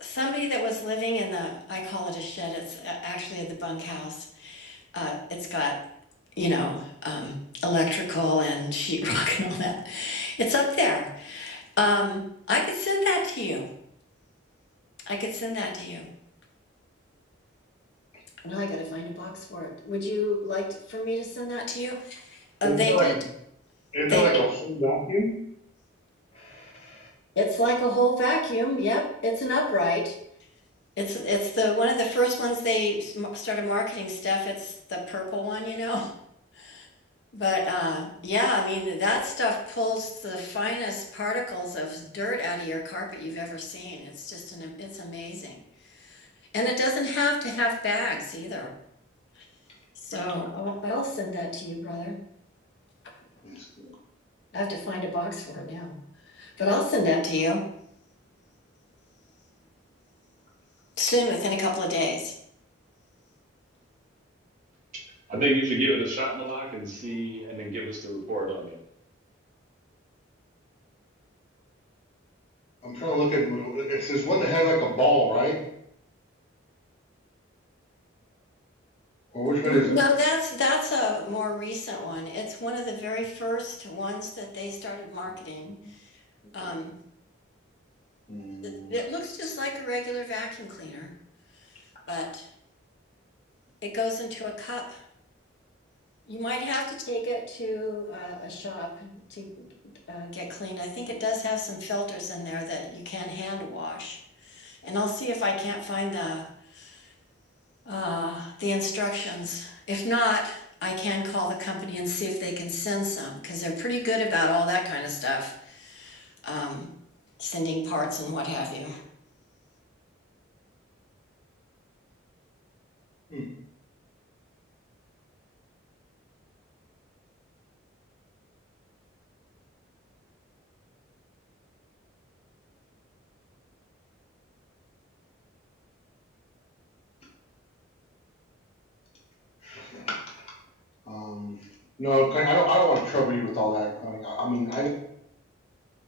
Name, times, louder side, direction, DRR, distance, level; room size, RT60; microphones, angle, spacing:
voice 1, 0.0-5.8 6.4-13.7 15.1-16.1 18.4-23.1 24.1-24.4 27.4-30.2 31.0-36.1 36.6-36.9 37.3-45.6 46.1-46.3 46.5-48.7 50.0-52.2 54.5-56.0 56.4-57.6 61.0-62.3 79.6-85.7 86.5-86.9 88.9-91.1 92.1-92.5 93.8-95.0 96.3-99.7 100.1-104.2 104.5-106.5 106.7-107.0 107.9-116.9 117.4-119.0, left 1 dB, 60° left, 1 dB, 0.6 m, -29 dB
voice 2, 22.6-23.1 23.9-25.4 26.3-26.7 26.9-27.0 53.4-53.9 72.8-75.6 79.3-80.0 85.8-85.9 86.6-86.8 88.3-88.9 123.3-123.5 139.6-140.2 141.1-141.6 142.0-144.9, equal, 30° left, -3 dB, 0.8 m, -25 dB
voice 3, 65.3-68.8, right 1 dB, 40° right, -3 dB, 0.8 m, -28 dB
3.9 x 2.1 x 3.3 m, 0.70 s
head